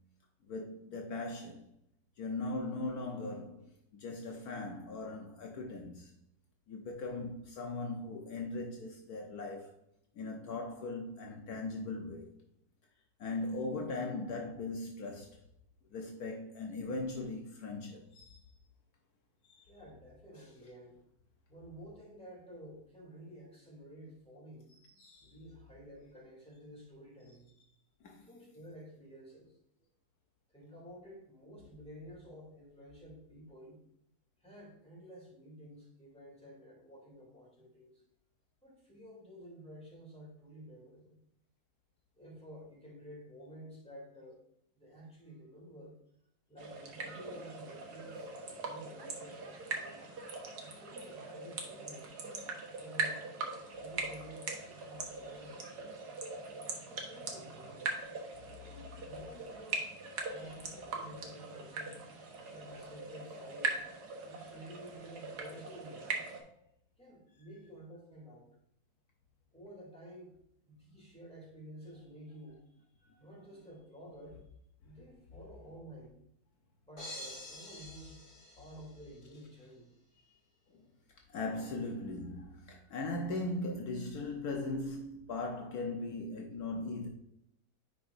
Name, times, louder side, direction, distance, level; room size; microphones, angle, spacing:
voice 1, 0.4-1.7 2.2-6.1 6.7-9.7 10.1-12.3 13.2-15.4 15.9-18.4 19.4-19.7 25.0-25.3 28.0-28.3 60.2-60.5 80.7-80.9 81.3-87.1, left 2 dB, 70° left, 1.3 m, -39 dB
voice 2, 19.6-21.0 21.5-24.7 25.2-27.5 28.2-29.5 30.5-33.8 34.4-38.0 38.6-41.2 42.1-44.4 44.8-45.9 46.5-50.0 50.6-52.1 52.8-53.3 53.8-56.1 56.9-57.9 58.6-59.9 60.2-62.0 62.5-63.8 64.2-66.1 67.0-68.5 69.5-70.3 70.7-72.6 73.2-74.4 74.8-76.1 76.9-78.2 78.6-79.9, equal, 5° left, 2.8 m, -52 dB
Very Slow Dropping Water, 46.6-66.4, right 3 dB, 80° right, 1.7 m, -41 dB
sound 1, 77.0-79.2, left 1 dB, 30° left, 2.5 m, -47 dB
10.0 x 5.0 x 2.6 m
omnidirectional pair, 1.7 m